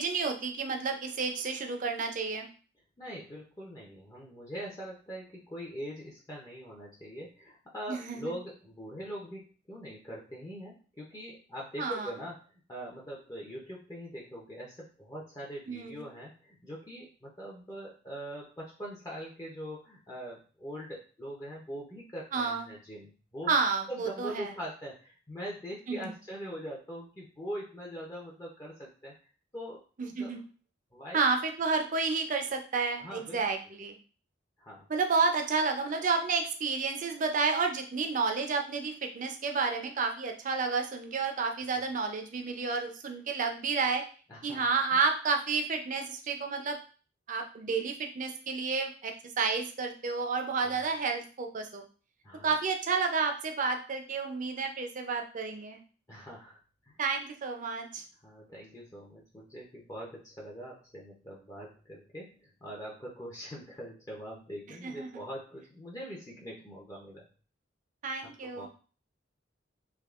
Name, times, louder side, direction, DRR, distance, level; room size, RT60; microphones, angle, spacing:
voice 1, 0.0-2.5 7.9-8.3 11.8-12.1 15.7-16.0 22.3-22.7 23.5-24.5 25.9-26.1 30.0-30.4 31.1-33.9 34.9-44.0 44.4-46.8 47.3-51.8 52.4-55.8 57.0-58.0 64.8-65.2 68.0-68.7, right 4 dB, 45° right, 5 dB, 0.5 m, -30 dB
voice 2, 3.0-12.4 12.7-23.5 23.9-29.1 29.5-29.8 30.1-30.3 30.9-31.2 33.0-33.4 34.6-34.9 44.3-44.6 44.9-45.0 50.6-50.8 52.2-52.5 56.1-56.6 56.8-57.0 58.2-67.3 68.4-68.7, equal, 20° left, -4 dB, 0.6 m, -42 dB
3.4 x 2.7 x 2.4 m, 0.38 s
head